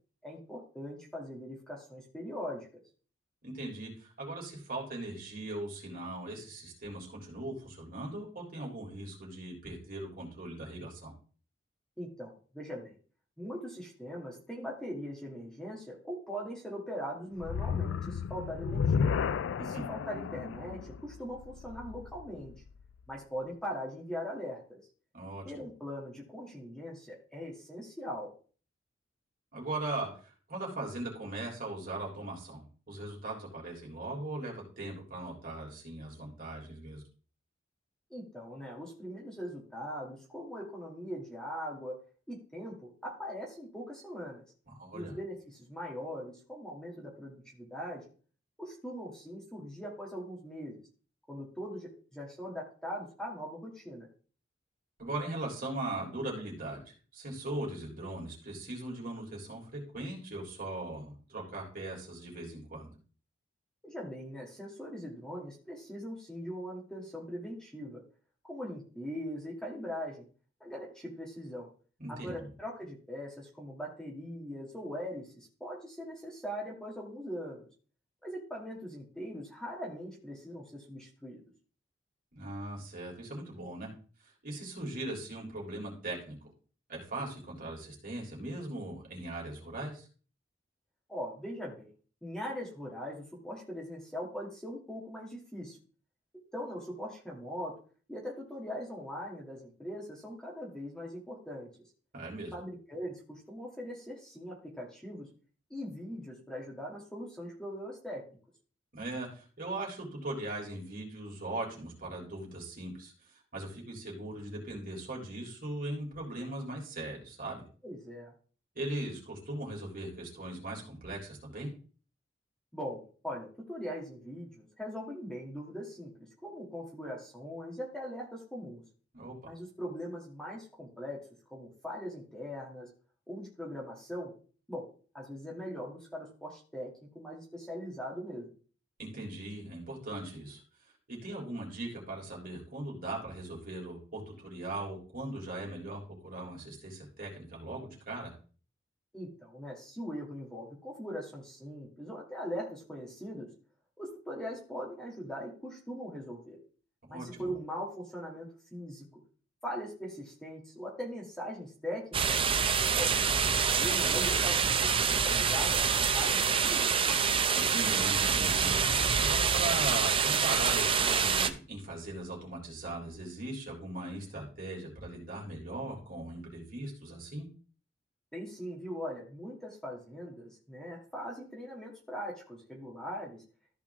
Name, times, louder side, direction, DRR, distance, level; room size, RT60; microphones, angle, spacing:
voice 1, 0.2-2.8 12.0-13.0 13.4-19.2 19.6-22.5 23.1-24.8 25.4-28.3 38.1-42.0 42.3-44.4 44.9-48.0 48.6-50.8 51.3-54.1 63.8-68.0 68.4-70.3 70.6-71.7 72.1-77.7 78.2-81.4 91.1-91.9 92.2-95.8 96.5-97.7 98.1-101.7 102.5-105.3 105.7-108.2 117.8-118.3 122.7-128.8 129.4-131.2 131.5-132.9 133.3-134.3 134.7-134.9 135.1-138.5 149.1-153.5 154.0-156.6 157.1-159.0 159.6-162.4 163.0-163.1 163.6-166.9 178.3-183.4, equal, 5° left, -3 dB, 2.6 m, -41 dB
voice 2, 3.4-11.1 19.6-19.9 25.1-25.6 29.5-37.0 44.7-45.1 55.0-62.9 72.0-72.5 82.3-83.9 84.2-86.4 86.9-90.1 102.1-102.5 108.9-117.6 118.8-121.7 129.1-129.4 139.0-148.3 157.0-157.5 167.6-177.5, right 2 dB, 50° right, -2 dB, 3.7 m, -39 dB
sound 1, 17.4-22.7, left 6 dB, 75° left, 0.3 m, -33 dB
sound 2, 162.1-171.5, right 6 dB, 30° right, 0.6 m, -26 dB
14.0 x 4.9 x 3.6 m, 0.39 s
head